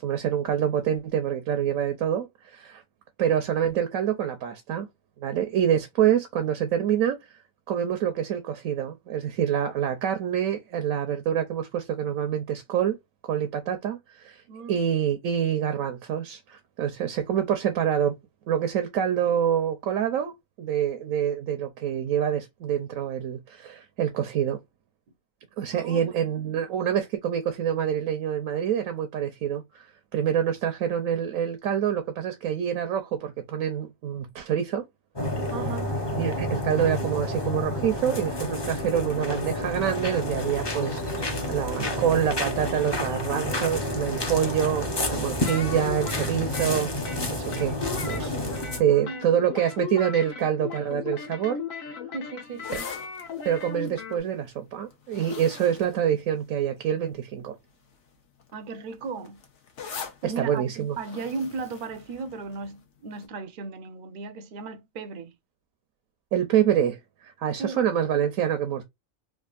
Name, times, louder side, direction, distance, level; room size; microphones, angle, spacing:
voice 1, 0.0-2.8 3.2-4.9 5.2-7.2 7.7-13.0 13.3-14.4 14.7-18.1 18.5-20.3 20.6-24.6 25.6-29.9 30.1-34.8 36.1-46.9 47.3-47.8 48.1-51.6 53.4-57.6 60.2-61.0 66.3-68.8, right 9 dB, 85° right, 1.1 m, -26 dB
voice 2, 14.5-14.8 25.7-26.2 35.5-35.9 48.9-49.4 52.1-52.9 58.5-59.4 60.2-60.6 61.0-65.3 67.6-67.8, right 4 dB, 55° right, 0.6 m, -36 dB
sound 1, 35.2-48.8, left 1 dB, 30° left, 0.5 m, -30 dB
sound 2, 45.5-46.7 47.1-48.8 49.1-54.2, left 6 dB, 90° left, 1.3 m, -37 dB
sound 3, 52.4-56.9 57.6-57.9 58.2-62.8 63.2-63.3, left 6 dB, 65° left, 1.1 m, -43 dB
3.5 x 2.4 x 2.3 m
omnidirectional pair, 1.4 m